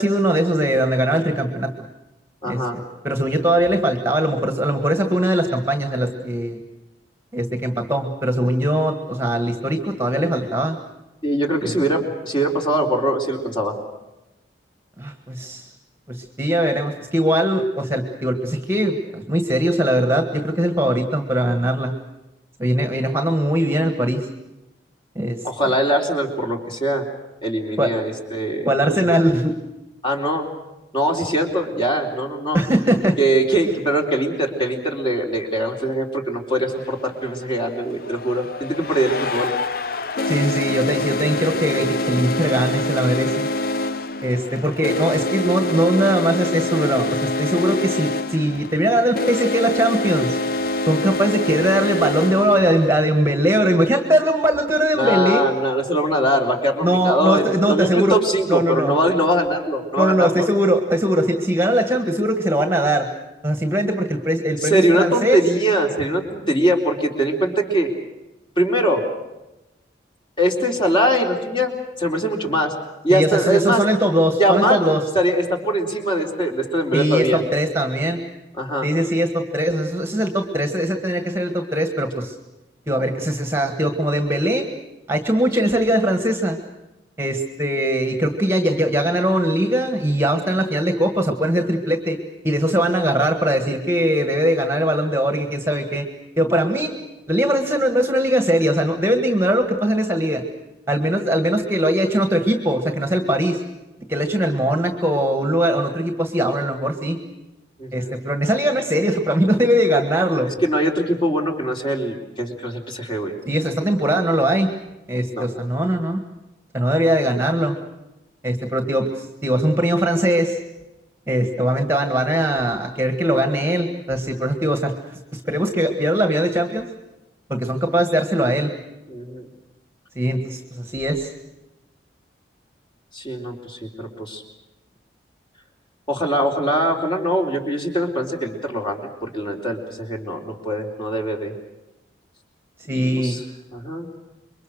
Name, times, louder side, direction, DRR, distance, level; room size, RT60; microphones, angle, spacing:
voice 1, 0.0-1.7 2.4-2.6 3.0-6.6 7.3-10.8 11.6-11.8 15.0-15.7 16.1-21.9 22.6-24.3 25.2-25.4 27.8-27.9 28.6-29.5 32.5-33.2 40.3-43.5 44.2-50.4 50.9-55.4 56.8-58.2 58.5-58.9 60.0-63.1 63.4-65.4 73.1-75.0 76.9-78.2 78.8-82.4 82.9-84.7 85.1-86.6 87.2-92.2 92.4-96.0 96.4-96.9 97.3-100.4 100.9-103.6 104.1-107.2 107.9-110.5 113.5-114.7 115.1-116.2 116.7-117.8 118.4-120.6 121.3-124.9 125.3-126.8 127.5-128.7 130.2-131.3 142.9-143.4, equal, 15° right, 5 dB, 1.8 m, -20 dB
voice 2, 2.4-2.8 11.2-13.7 25.4-27.1 27.4-28.7 30.0-30.5 30.9-32.6 33.2-39.5 55.0-60.5 64.6-67.9 68.6-69.0 70.4-72.7 73.0-73.8 74.4-74.8 75.1-77.4 78.6-78.9 107.8-108.1 110.6-113.3 115.3-115.4 129.1-129.5 133.1-134.4 136.1-141.5 142.9-143.4 143.7-144.1, right 1 dB, 25° left, 1 dB, 3.7 m, -22 dB
sound 1, 36.8-36.9 37.9-52.9, left 2 dB, 50° left, 0.8 m, -25 dB
27.5 x 23.5 x 6.6 m, 1.0 s
head